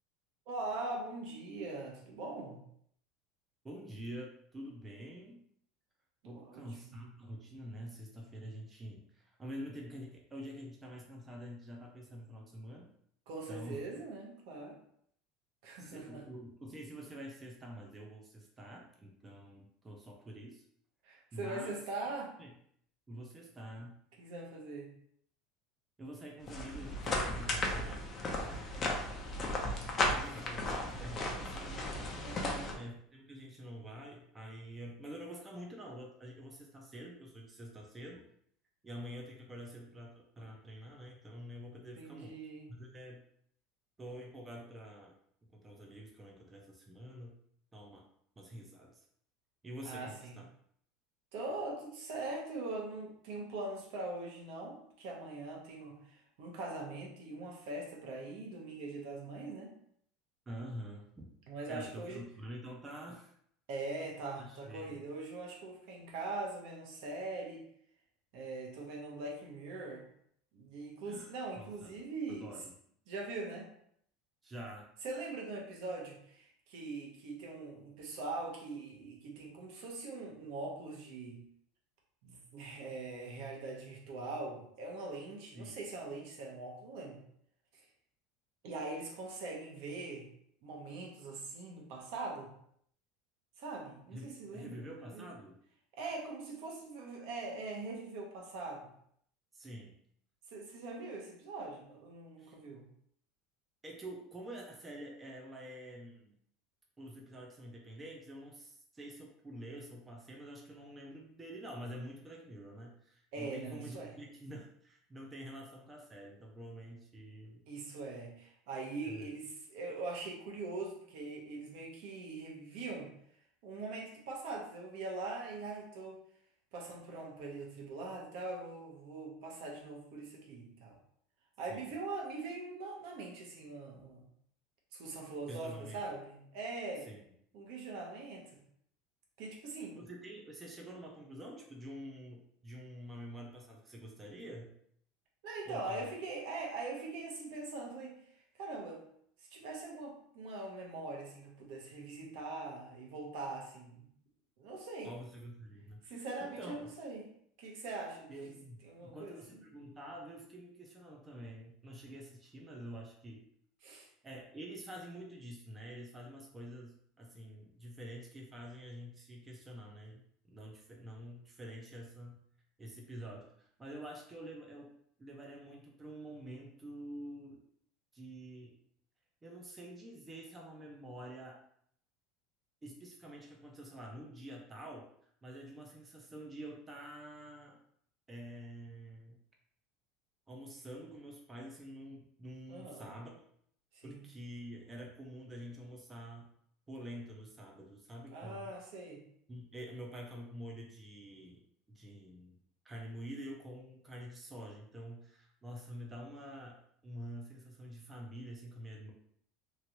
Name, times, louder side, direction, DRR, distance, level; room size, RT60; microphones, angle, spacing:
voice 1, 0.5-2.6 6.2-7.0 13.3-14.8 15.6-16.2 21.0-22.4 24.2-24.9 32.2-32.8 42.0-42.7 49.8-50.4 51.3-59.7 61.5-62.2 63.7-67.7 68.3-70.1 70.5-72.6 73.1-73.7 75.0-81.5 82.2-87.2 88.6-90.3 90.6-92.5 93.6-95.3 96.0-98.9 100.5-102.8 113.3-114.1 117.7-123.1 123.6-126.2 126.7-131.0 131.6-134.3 134.9-137.1 137.5-138.5 139.4-140.0 145.4-149.0 149.4-154.0 154.6-155.1 156.0-157.3 157.6-158.5 158.8-159.4 163.8-164.1 192.7-193.1 193.9-194.2 198.3-199.2, right 3 dB, 70° right, -1 dB, 0.9 m, -42 dB
voice 2, 3.6-5.4 6.2-12.9 13.5-13.8 15.8-20.6 21.3-21.8 22.4-22.5 23.1-23.9 26.0-28.0 28.4-29.1 30.2-31.8 32.7-38.2 38.8-42.3 42.7-43.2 44.0-45.1 45.5-47.3 47.7-48.1 48.4-49.1 49.6-50.4 60.5-61.3 61.7-63.3 64.4-65.0 71.0-72.0 72.4-72.6 74.4-74.9 85.5-85.8 94.1-95.6 99.5-99.9 102.4-102.6 103.8-106.3 107.0-117.6 119.0-119.3 127.1-127.2 131.7-131.9 135.5-136.0 137.0-137.3 140.0-144.7 145.6-146.1 155.0-156.9 158.3-163.5 164.2-172.4 172.8-174.9 175.2-177.6 178.1-178.8 179.4-181.6 182.8-185.1 185.4-187.8 188.3-189.4 190.5-193.3 194.0-196.5 196.9-198.7 199.5-201.6 201.9-202.6 202.8-209.1, equal, 15° right, -1 dB, 0.6 m, -47 dB
sound 1, 26.4-32.7, left 1 dB, 30° left, 0.6 m, -35 dB
3.0 x 2.5 x 2.9 m, 0.67 s
supercardioid pair, 125°, 0 cm